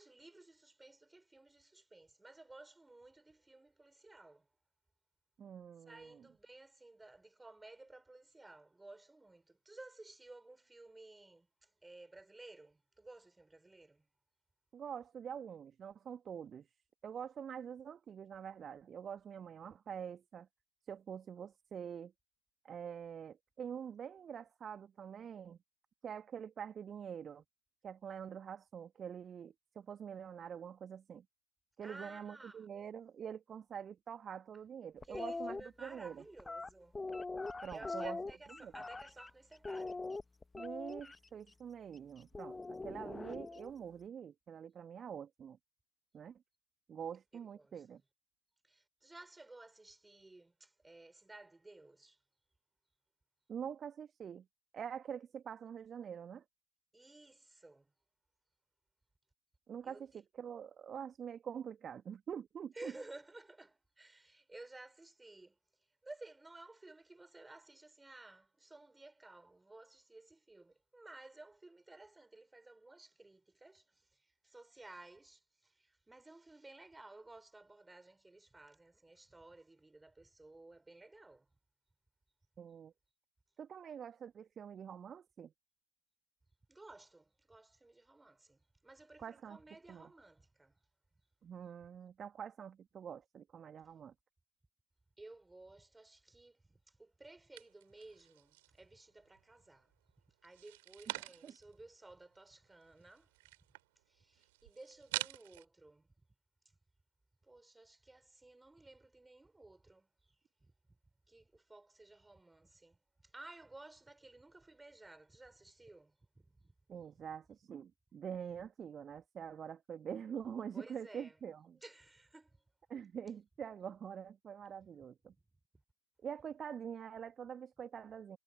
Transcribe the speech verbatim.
livros de suspense do que filmes de suspense, mas eu gosto muito de filme policial. Hum. Saindo bem assim da, de comédia para policial. Gosto muito. Tu já assistiu algum filme é, brasileiro? Tu gosta de filme brasileiro? Gosto de alguns, não são todos. Eu gosto mais dos antigos, na verdade. Eu gosto de Minha Mãe é uma Peça, Se Eu Fosse Você. É, tem um bem engraçado também, que é o que ele perde dinheiro, que é com Leandro Hassum, que ele, se eu fosse milionário, alguma coisa assim. Que ele ganha muito Ah, dinheiro e ele consegue torrar todo o dinheiro. Eu gosto mais do primeiro. maravilhoso. Eu Pronto, acho que eu é gosto até do que a, so- primeiro. até que a sorte nos separe. Isso, isso mesmo. Pronto, aquele ali eu morro de rir. Aquele ali pra mim é ótimo, né? Gosto Eu muito gosto. dele. Tu já chegou a assistir é, Cidade de Deus? Nunca assisti. É aquele que se passa no Rio de Janeiro, né? Isso. Nunca Eu, assisti, ti- porque eu, eu acho meio complicado. eu já assisti. Assim, não é um filme que você assiste assim, ah, estou num dia calmo, vou assistir esse filme. Mas é um filme interessante. Ele faz algumas críticas sociais, mas é um filme bem legal. Eu gosto da abordagem que eles fazem, assim, a história de vida da pessoa é bem legal. Sim. Tu também gosta de filme de romance? Gosto, gosto de filme de romance. Mas eu Quais prefiro são os que tu comédia gosta? romântica. Hum, então, quais são os que tu gosta de comédia romântica? Eu gosto, acho que o preferido mesmo é Vestida pra Casar. Aí depois vem Sob o Sol da Toscana. E deixa eu ver um outro. Poxa, acho que assim, eu não me lembro de nenhum outro que o foco seja romance. Ah, eu gosto daquele Nunca Fui Beijada. Tu já assistiu? Sim, já assisti. Bem antigo, né? Você agora foi bem longe com Pois esse é. filme. Esse agora foi maravilhoso. E a coitadinha, ela é toda biscoitadazinha.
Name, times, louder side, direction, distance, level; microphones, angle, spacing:
voice 1, 0.0-4.5 5.9-14.1 31.8-32.7 35.0-37.0 37.7-40.0 47.5-48.0 48.6-52.2 56.9-57.9 59.8-60.2 62.7-65.6 66.0-81.5 86.7-90.8 95.2-99.9 100.4-103.3 104.1-106.1 107.4-110.7 111.3-116.7 120.7-121.4 121.8-122.6, right 2 dB, 5° right, 5.7 m, -56 dB
voice 2, 5.4-6.3 14.7-16.7 17.0-20.5 20.9-22.1 22.6-25.6 26.0-27.4 27.8-31.3 31.8-36.2 37.6-38.2 38.6-38.7 40.6-45.6 46.1-46.4 46.9-48.0 53.5-54.5 54.7-56.4 59.7-60.1 60.4-62.9 82.6-82.9 83.6-85.5 89.2-89.6 89.9-90.1 91.4-94.1 101.1-101.6 116.9-121.8 122.9-125.3 126.2-128.4, right 8 dB, 25° right, 1.9 m, -45 dB
sound 1, 35.0-35.6 36.4-39.3 39.6-41.2 42.3-43.7, left 3 dB, 10° left, 1.6 m, -42 dB
sound 2, 97.6-98.9 99.2-99.9 100.4-101.7 102.1-102.2 102.4-105.6, right 21 dB, 50° right, 5.2 m, -46 dB
figure-of-eight pair, 90°, 0 cm